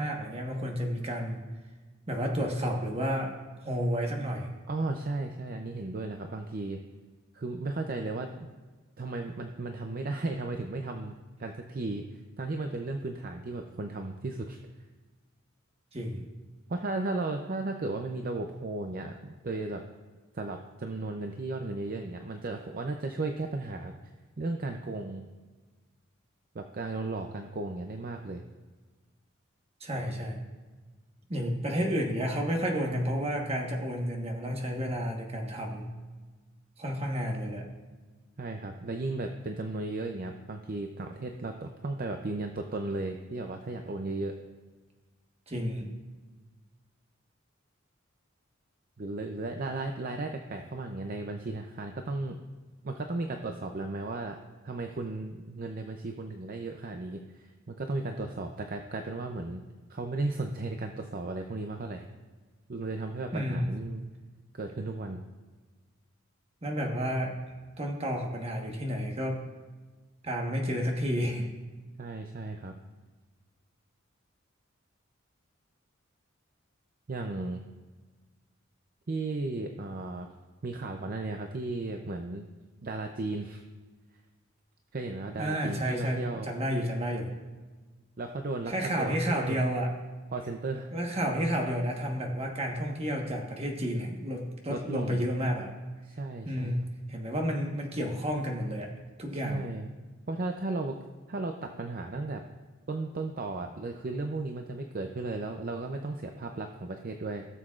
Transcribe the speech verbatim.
มากอย่างเงี้ยมันควรจะมีการแบบว่าตรวจสอบหรือว่าโฮไว้สักหน่อยอ๋อใช่ใช่อันนี้เห็นด้วยเลยครับบางทีคือไม่เข้าใจเลยว่าทำไมมันมันทำไม่ได้ทำไมถึงไม่ทำกันสักทีทั้งที่มันเป็นเรื่องพื้นฐานที่แบบคนทำที่สุดจริงเพราะถ้าถ้าเราถ้าถ้าเกิดว่ามันมีระบบโฮอย่างเงี้ยโดยแบบสำหรับจำนวนเงินที่ยอดเงินเยอะๆอย่างเงี้ยมันจะผมว่าน่าจะช่วยแก้ปัญหาเรื่องการโกงแบบการหลอกการโกงอย่างเงี้ยได้มากเลยใช่ใช่อย่างประเทศอื่นเนี้ยเขาไม่ค่อยโดนกันเพราะว่าการจะโอนเงินเนี่ยมันต้องใช้เวลาในการทำค่อนข้างนานเลยแหละใช่ครับแล้วยิ่งแบบเป็นจำนวนเยอะอย่างเงี้ยบางทีต่างประเทศเราต้องต้องไปแบบยืนยันตัวตนเลยที่แบบว่าถ้าอยากโอนเยอะจริงๆหรือหรือรายรายรายได้แปลกๆเข้ามาอย่างเงี้ยในบัญชีธนาคารก็ต้องมันก็ต้องมีการตรวจสอบแล้วไหมว่าทำไมคุณเงินในบัญชีคุณถึงได้เยอะขนาดนี้มันก็ต้องมีการตรวจสอบแต่กลายกลายเป็นว่าเหมือนเขาไม่ได้สนใจในการตรวจสอบอะไรพวกนี้มากเท่าไหร่มันเลยทำให้แบบปัญอืมหายิ่งเกิดขึ้นทุกวันแล้วแบบว่าต้นตอของปัญหาอยู่ที่ไหนก็ตามไม่เจอสักที ใช่ใช่ครับอย่างที่เอ่อมีข่าวก่อนหน้านี้ครับที่เหมือนดาราจีนเคยเห็นไหมว่า อ่าดาราจีนใช่ใช่ที่มาเที่ยวจำได้อยู่จำได้อยู่แล้วเขาโดนลักแค่ข่าพาตัววนี้ข่าวเดียวอะ call center แล้วข่าวนี้ข่าวเดียวนะทำแบบว่าการท่องเที่ยวจากประเทศจีนเนี่ยลดลดลงไปลดลงเยอะมากอะใช่อืมใช่ เห็นไหมว่ามันมันเกี่ยวข้องกันหมดเลยอะทุกอย่างใช่เพราะถ้าถ้าเราถ้าเราตัดปัญหาตั้งแต่ต้นต้นต่ออะเลยคือเรื่องพวกนี้มันจะไม่เกิดขึ้นเลยแล้วเราก็ไม่ต้องเสียภาพลักษณ์ของประเทศด้วย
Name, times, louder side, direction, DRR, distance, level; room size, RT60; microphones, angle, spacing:
voice 1, 0.0-1.4 2.1-3.3 3.6-4.5 15.9-16.2 29.8-30.4 31.3-35.9 36.8-37.7 45.5-45.9 63.3-63.7 66.6-67.3 67.8-69.4 70.2-71.5 85.4-87.3 88.7-89.9 90.9-95.7 96.4-98.9 99.2-99.7, equal, 30° right, 1 dB, 1.3 m, -31 dB
voice 2, 4.7-6.8 7.3-8.5 9.0-11.1 11.4-12.0 12.4-14.6 16.7-19.8 20.3-23.9 24.4-25.2 26.5-28.4 38.4-44.3 49.0-52.4 52.8-54.4 54.6-59.6 59.9-62.1 62.7-64.0 64.5-65.2 72.0-72.7 77.1-77.6 79.1-80.3 80.6-82.4 82.8-83.6 84.9-86.5 88.2-89.6 90.3-90.9 94.7-95.2 96.0-96.7 99.4-99.9 100.3-100.9 101.3-102.4 102.9-107.5, right 2 dB, 45° right, 4 dB, 0.5 m, -35 dB
16.5 x 6.9 x 2.5 m, 1.3 s
head